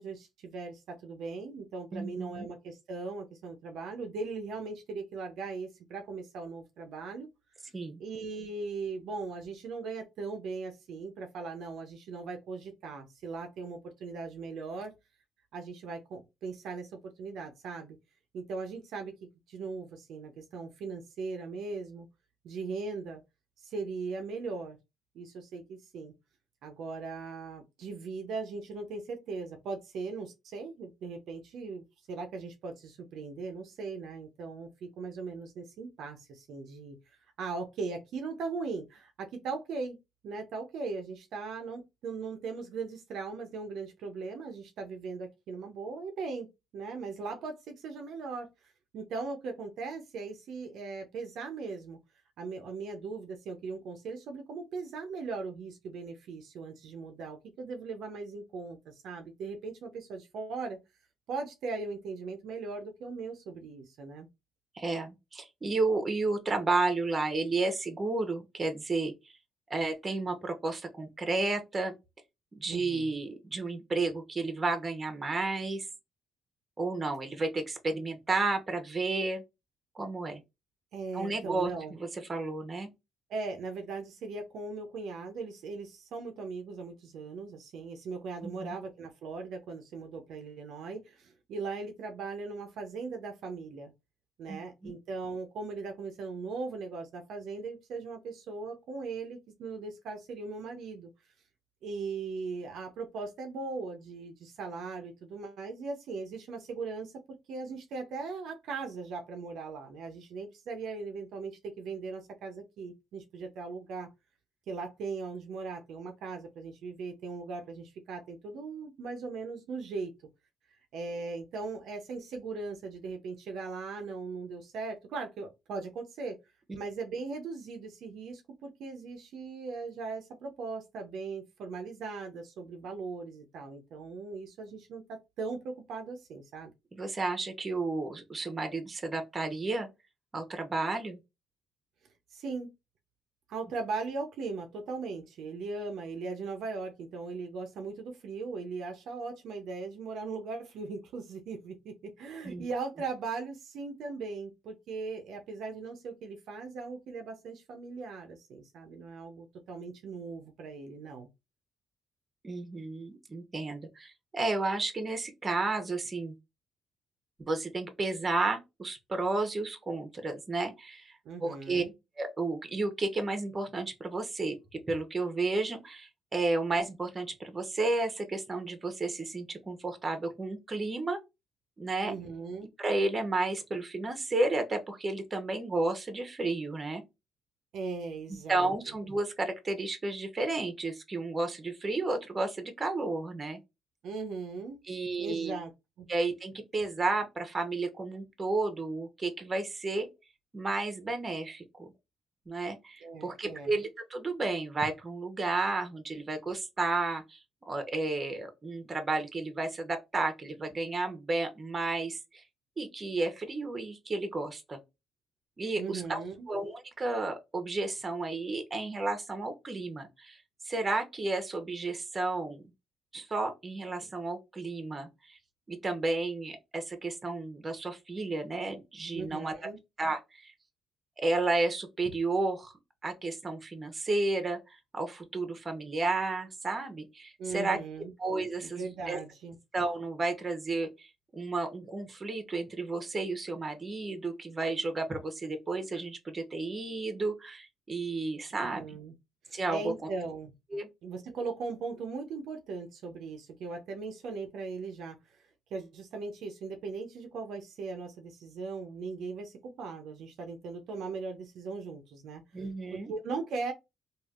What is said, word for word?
eu estiver está tudo bem, então para mim não é Uhum. uma questão, a questão do trabalho. O dele, ele realmente teria que largar esse para começar o novo trabalho. Sim. E, bom, a gente não ganha tão bem assim para falar: "Não, a gente não vai cogitar, se lá tem uma oportunidade melhor, a gente vai co pensar nessa oportunidade", sabe. Então a gente sabe que, de novo, assim, na questão financeira mesmo, de renda, seria melhor, isso eu sei que sim. Agora, de vida a gente não tem certeza, pode ser, não sei, de repente, será que a gente pode se surpreender? Não sei, né, então fico mais ou menos nesse impasse, assim, de: "Ah, ok, aqui não tá ruim, aqui tá ok, né, tá ok, a gente tá não não temos grandes traumas, nenhum grande problema, a gente tá vivendo aqui numa boa e bem", né, mas lá pode ser que seja melhor. Então o que acontece é esse, eh, pesar mesmo. A mi a minha dúvida, assim, eu queria um conselho sobre como pesar melhor o risco e o benefício antes de mudar, o que que eu devo levar mais em conta, sabe. De repente uma pessoa de fora pode ter aí um entendimento melhor do que o meu sobre isso, né. É. E o e o trabalho lá, ele é seguro? Quer dizer, eh, tem uma proposta concreta Uhum. de de um emprego que ele vá ganhar mais, ou não, ele vai ter que experimentar para ver? Como é? É um É, então, negócio que não. você falou, né? É, na verdade seria com o meu cunhado, eles eles são muito amigos há muitos anos, assim, esse meu cunhado Uhum. morava aqui na Flórida quando se mudou para Illinois, e lá ele trabalha numa fazenda da família, né, Uhum. então como ele tá começando um novo negócio na fazenda, ele precisa de uma pessoa com ele, que no nesse caso seria o meu marido. E a proposta é boa de de salário e tudo mais, e assim, existe uma segurança, porque a gente tem até a casa já para morar lá, né, a gente nem precisaria eventualmente ter que vender nossa casa aqui, a gente podia até alugar, porque lá tem onde morar, tem uma casa para a gente viver, tem um lugar para a gente ficar, tem tudo mais ou menos no jeito. Eh, então essa insegurança de de repente chegar lá, não não deu certo, claro que pode acontecer, mas é bem reduzido esse risco, porque existe, eh, já essa proposta bem formalizada sobre valores e tal, então isso a gente não tá tão preocupado assim, sabe. E você acha que o o seu marido se adaptaria ao trabalho? Sim, ao trabalho e ao clima, totalmente. Ele ama, ele é de Nova Iorque, então ele gosta muito do frio, ele acha ótima a ideia de morar num lugar frio, inclusive. E ao Uhum. trabalho, sim, também, porque, eh, apesar de não ser o que ele faz, é algo que ele é bastante familiar, assim, sabe, não é algo totalmente novo para ele, não. Uhum, entendo. É, eu acho que nesse caso, assim, você tem que pesar os prós e os contras, né, porque Uhum. o e o que que é mais importante para você, porque pelo que eu vejo, eh, o mais importante para você é essa questão de você se sentir confortável com o clima, né, e Uhum. para ele é mais pelo financeiro e até porque ele também gosta de frio, né. É, Então exato. são duas características diferentes, que um gosta de frio, o outro gosta de calor, né. Uhum. E Exato. e aí tem que pesar para a família como um todo, o que que vai ser mais benéfico, né. É, Porque para é. ele tá tudo bem, vai para um lugar onde ele vai gostar, o eh, um trabalho que ele vai se adaptar, que ele vai ganhar be mais, e que é frio e que ele gosta. E os a Uhum. sua única objeção aí é em relação ao clima. Será que essa objeção só em relação ao clima, e também essa questão da sua filha, né, de não Uhum. adaptar, ela é superior à questão financeira, ao futuro familiar, sabe? Será que Uhum. depois essas essa Verdade. questão não vai trazer uma um conflito entre você e o seu marido, que vai jogar para você depois: "A gente podia ter ido", e sabe? Uhum. Se É, algo então, acontecer. você colocou um ponto muito importante sobre isso, que eu até mencionei para ele já, que é justamente isso, independente de qual vai ser a nossa decisão, ninguém vai ser culpado, a gente tá tentando tomar a melhor decisão juntos, né. Porque Uhum. eu não quero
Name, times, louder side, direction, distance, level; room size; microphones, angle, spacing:
voice 1, 0.0-7.3 8.0-14.9 15.5-18.0 18.3-19.1 19.5-22.1 22.4-23.2 23.6-24.8 25.1-26.1 26.6-37.0 37.4-40.0 40.2-46.5 46.7-48.5 48.9-52.0 52.4-60.8 61.3-64.3 72.7-73.1 80.9-81.9 83.3-93.9 94.4-101.1 101.8-114.1 114.7-120.1 120.9-126.4 126.7-136.7 142.3-142.7 143.5-161.3 171.2-171.9 182.0-182.7 187.7-188.7 194.0-194.8 195.2-195.7 196.0-196.1 203.0-203.7 215.8-216.5 229.1-229.8 237.4-238.1 238.6-239.6 248.5-249.2 249.5-250.5 251.0-255.4 255.7-262.4 262.9-263.7, right 4 dB, 75° right, 0.5 m, -39 dB
voice 2, 1.9-2.5 7.7-8.0 64.8-69.1 69.7-71.9 72.5-75.8 76.8-79.4 79.9-80.4 81.1-82.9 88.4-88.7 94.5-94.9 136.9-139.9 140.3-141.2 152.4-152.7 162.4-166.3 167.4-171.8 172.2-181.2 181.8-182.1 182.8-187.0 188.5-193.6 194.9-195.5 196.1-200.1 200.5-201.9 202.5-207.4 207.7-212.4 212.8-214.8 215.6-216.2 216.5-222.7 223.1-225.4 225.7-229.5 230.0-230.5 231.2-232.8 233.0-237.8 238.2-239.2 239.7-249.0 249.5-250.1 250.7-250.9 262.5-263.1, right 3 dB, 30° right, 0.8 m, -32 dB
3.3 x 2.4 x 2.3 m
cardioid pair, 90°, 0 cm